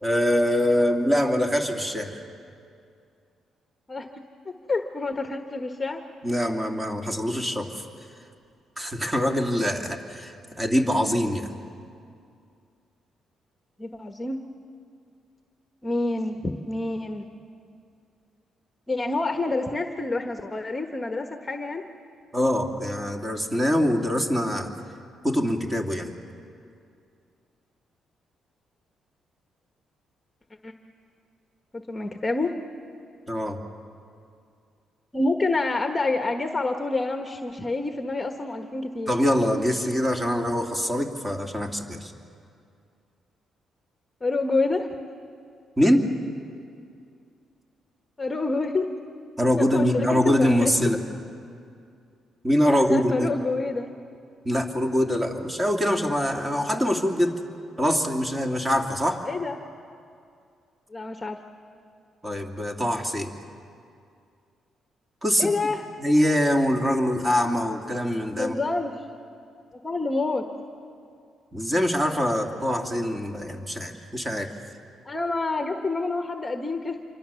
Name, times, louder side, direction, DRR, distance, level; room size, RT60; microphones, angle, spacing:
voice 1, 0.0-2.2 6.2-7.8 8.8-11.5 22.3-24.7 25.2-26.1 33.3-33.6 39.1-42.1 45.8-46.1 49.4-51.0 52.4-53.3 54.4-57.4 57.8-59.2 62.2-63.3 65.2-65.5 66.0-68.5 71.5-74.5, equal, 15° right, 3 dB, 2.6 m, -24 dB
voice 2, 4.4-6.0 13.8-14.4 15.8-17.2 18.9-21.8 30.6-30.7 31.7-32.5 35.1-39.1 44.2-44.9 48.2-48.9 49.6-50.7 52.7-53.9 59.2-59.6 60.9-61.4 65.4-65.8 68.3-69.1 69.8-70.4 75.1-77.0, left 3 dB, 20° left, 5 dB, 1.3 m, -27 dB
26.5 x 24.0 x 7.1 m, 2.4 s
cardioid pair, 100°, 0 cm